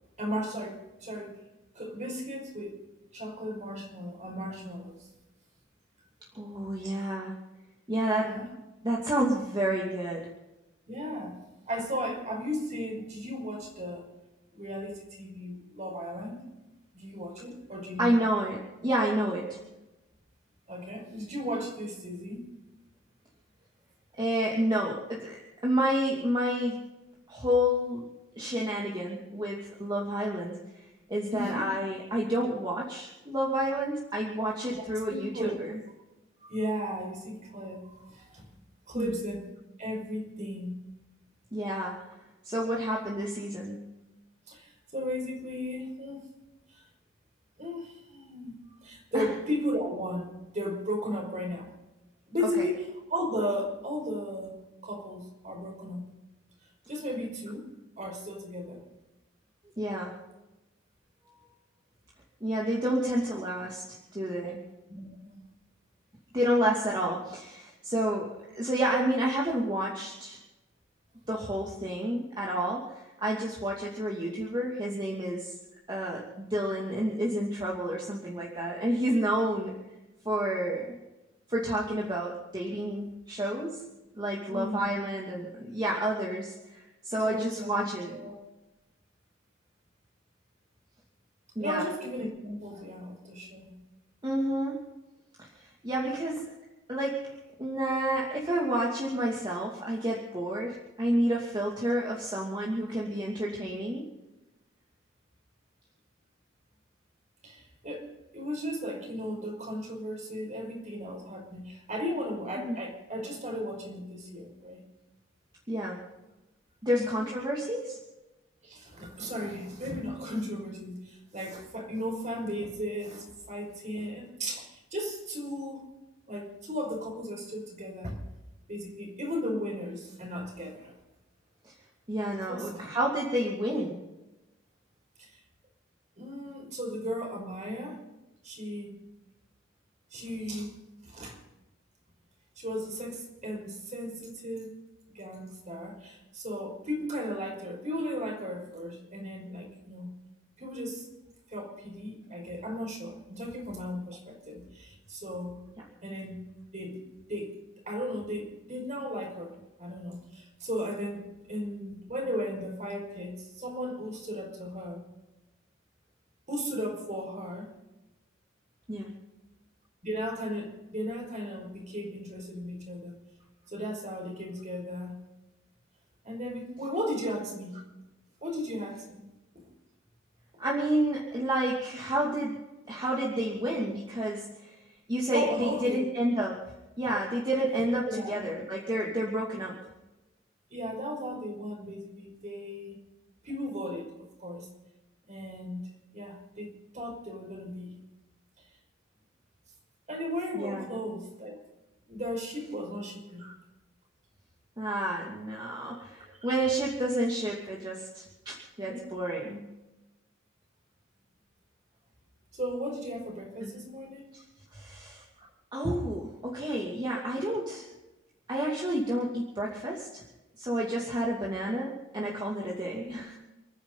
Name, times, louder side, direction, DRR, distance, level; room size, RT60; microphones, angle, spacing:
voice 1, 0.2-1.4 1.8-2.8 3.1-5.1 6.8-7.0 8.1-8.5 10.9-11.4 11.7-14.0 14.5-16.4 16.9-18.3 20.7-22.4 31.3-31.7 34.7-35.5 36.4-38.6 38.9-39.4 39.8-40.7 44.5-46.2 46.7-46.8 47.6-48.5 48.8-50.3 50.5-51.7 52.3-54.5 54.8-56.0 56.9-57.7 58.0-58.8 64.9-65.4 84.5-84.9 87.2-87.8 88.1-88.3 91.6-93.7 107.4-108.1 108.3-114.8 116.9-117.3 118.6-125.8 126.3-128.2 128.7-130.9 132.5-132.8 135.2-135.3 136.2-138.0 138.4-138.9 140.1-140.7 141.0-141.4 142.6-144.7 145.1-150.1 150.6-151.1 151.5-155.6 156.0-156.4 156.7-157.0 157.3-157.5 157.8-161.2 161.5-165.0 166.5-167.7 170.0-173.1 173.7-175.1 176.2-177.8 178.4-179.2 179.6-179.7 185.3-186.0 188.1-188.4 190.7-193.0 193.4-194.7 195.3-195.8 196.1-196.7 196.9-197.9 200.1-201.6 202.1-203.6 206.4-206.5 208.9-209.1 212.5-214.3 223.0-223.2, equal, 40° right, 1 dB, 5.4 m, -35 dB
voice 2, 6.3-7.3 7.9-8.3 8.8-10.2 18.0-19.6 24.2-26.8 27.3-28.0 28.4-35.8 38.9-39.1 41.5-42.1 42.4-43.9 49.1-49.3 52.6-52.7 59.8-60.1 62.4-63.8 64.1-64.6 66.3-68.3 68.6-70.4 71.3-75.6 75.9-79.7 80.2-80.9 81.5-83.8 84.1-88.2 91.6-91.9 94.2-94.8 95.4-96.4 96.9-104.0 112.6-112.8 115.7-116.0 116.8-118.0 131.6-131.7 132.1-134.0 168.9-169.1 180.6-182.6 182.9-184.8 185.1-186.6 187.0-189.8 200.5-200.9 204.8-209.7 213.6-213.7 214.3-214.4 214.7-215.2 215.7-217.9 218.5-220.2 220.6-223.4, right 1 dB, 25° right, -3 dB, 2.5 m, -30 dB
30.0 x 10.0 x 4.0 m, 1.0 s
head